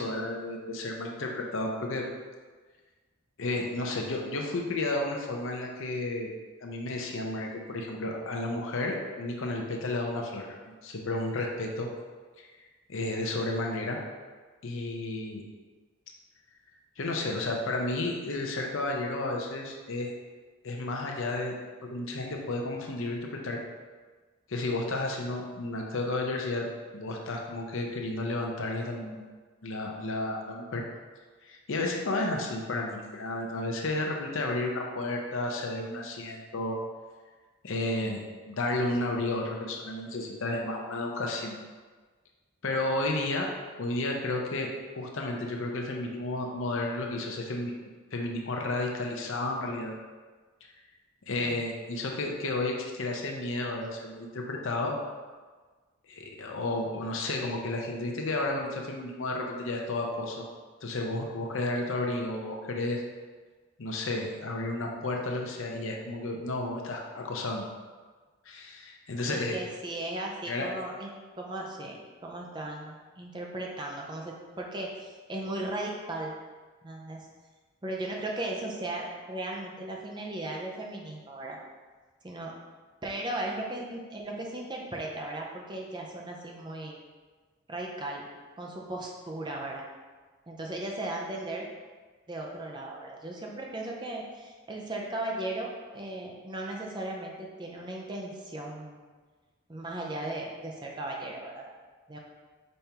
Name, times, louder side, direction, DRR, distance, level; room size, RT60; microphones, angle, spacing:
voice 1, 0.0-2.1 3.4-6.3 6.6-10.5 10.8-11.9 12.4-12.5 12.9-14.0 14.6-15.4 17.0-20.1 20.6-21.5 21.8-23.6 24.5-26.7 26.9-29.2 29.6-30.8 31.4-36.8 37.6-41.6 42.6-43.5 43.8-44.7 44.9-47.7 48.1-49.9 51.3-54.9 56.1-60.4 60.8-63.0 63.8-67.7 68.5-69.6 70.5-70.7, left 2 dB, 60° left, 1 dB, 0.6 m, -32 dB
voice 2, 69.3-71.1 71.4-76.3 76.8-77.3 77.8-81.6 82.2-82.5 83.0-87.0 87.7-88.2 88.6-89.8 90.5-91.7 92.3-99.0 99.7-101.7 102.1-102.2, right 1 dB, 20° right, -1 dB, 0.5 m, -37 dB
5.3 x 3.4 x 2.9 m, 1.4 s
head